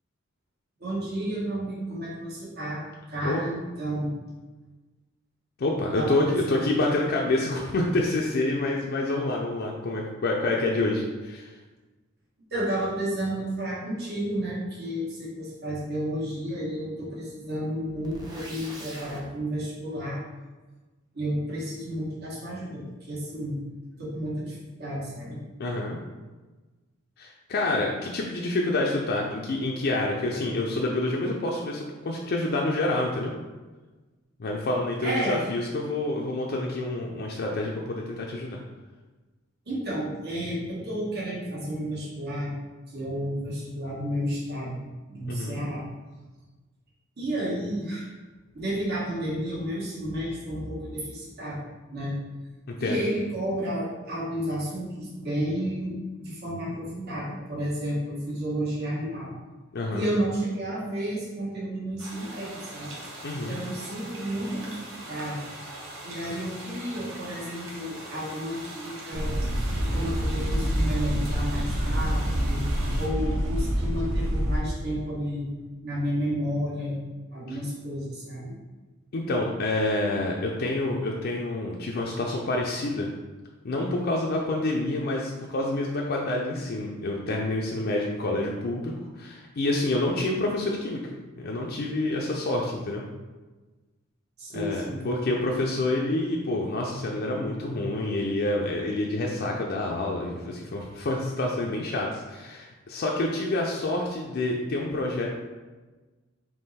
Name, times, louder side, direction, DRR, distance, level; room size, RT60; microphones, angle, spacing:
voice 1, 0.8-4.1 5.9-6.8 12.5-20.2 21.1-22.8 23.1-23.6 24.0-25.4 35.0-35.4 39.6-42.6 42.9-45.8 47.2-48.1 48.5-51.6 51.9-52.1 52.8-59.3 59.9-63.0 63.3-65.5 66.0-69.3 69.9-72.6 73.0-75.5 75.8-77.0 77.3-78.6 94.4-95.0, equal, 50° right, -7 dB, 1.4 m, -31 dB
voice 2, 5.6-11.5 25.6-26.0 27.2-33.3 34.4-38.6 45.3-45.6 52.8-53.0 59.7-60.1 63.2-63.6 77.5-77.6 79.1-83.1 83.6-91.0 91.4-93.0 94.5-105.3, left 2 dB, 50° left, -2 dB, 0.4 m, -28 dB
sound 1, 18.0-19.2, right 1 dB, 20° right, 0.7 m, -42 dB
sound 2, 62.0-73.1, right 1 dB, 70° right, 1.0 m, -42 dB
sound 3, 69.1-74.6, equal, 90° right, 0.6 m, -26 dB
3.6 x 2.9 x 4.2 m, 1.2 s
head